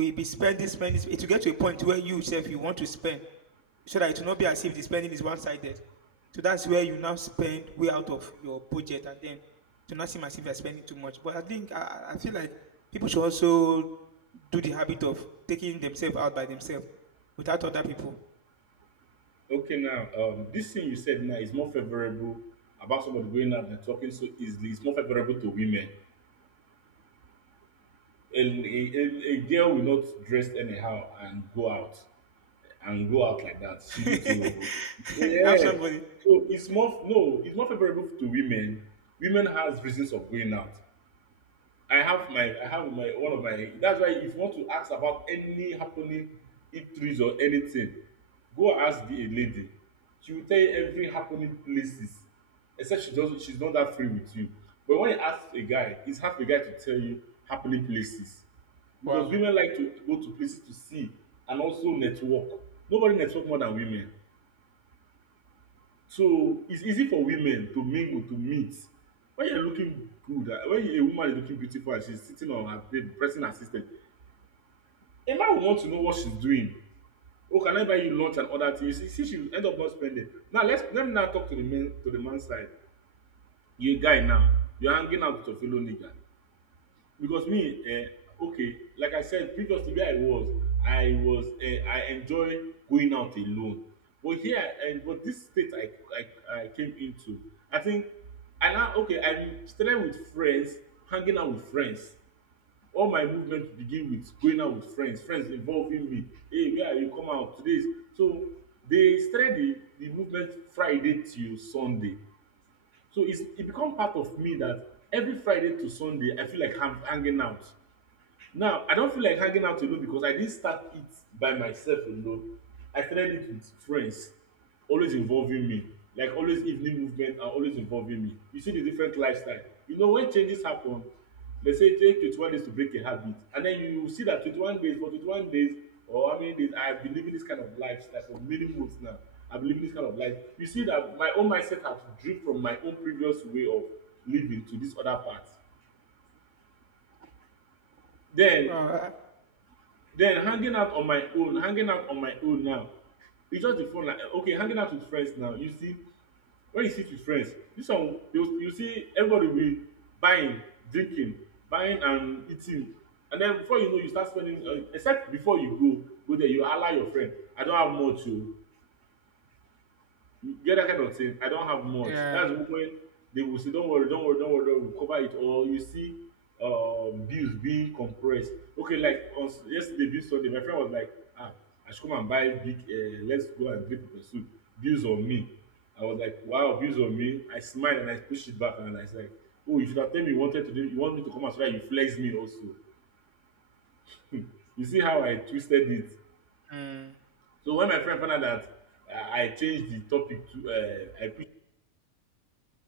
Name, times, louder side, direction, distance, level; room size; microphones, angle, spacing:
voice 1, 0.0-3.2 3.9-5.7 6.3-9.4 9.9-12.5 12.9-13.9 14.5-16.8 17.5-18.2 33.9-36.0 59.1-59.3 148.7-149.1 172.0-172.5 196.7-197.1, right 5 dB, 85° right, 1.9 m, -29 dB
voice 2, 19.5-22.4 22.8-25.9 28.3-32.0 32.8-34.7 35.1-35.8 36.2-38.8 39.2-40.7 41.9-46.3 46.7-47.9 48.5-49.7 50.2-52.1 52.8-54.5 54.9-57.2 57.5-58.3 59.0-61.1 61.5-62.6 62.9-64.1 66.1-68.8 69.4-73.9 75.3-76.8 77.5-82.7 83.8-86.1 87.2-88.1 88.4-93.8 94.2-97.4 97.7-98.1 98.6-100.8 101.1-102.1 102.9-106.3 106.5-107.9 108.2-108.5 108.9-112.2 113.1-114.8 115.1-117.6 118.4-121.1 121.3-122.4 122.9-123.6 123.9-124.3 124.9-125.9 126.1-131.1 131.6-135.8 136.1-139.2 139.5-143.9 144.3-145.4 148.3-148.8 150.1-152.9 153.5-156.0 156.7-159.8 160.2-161.4 161.7-162.9 163.3-168.5 170.4-173.0 173.3-176.1 176.6-178.5 178.8-181.1 181.4-181.5 181.9-184.4 184.8-185.5 186.0-189.3 189.7-192.7 194.1-194.5 194.8-196.1 197.7-198.7 199.1-201.4, right 7 dB, 65° right, 1.5 m, -28 dB
28.0 x 20.0 x 9.7 m
omnidirectional pair, 1.4 m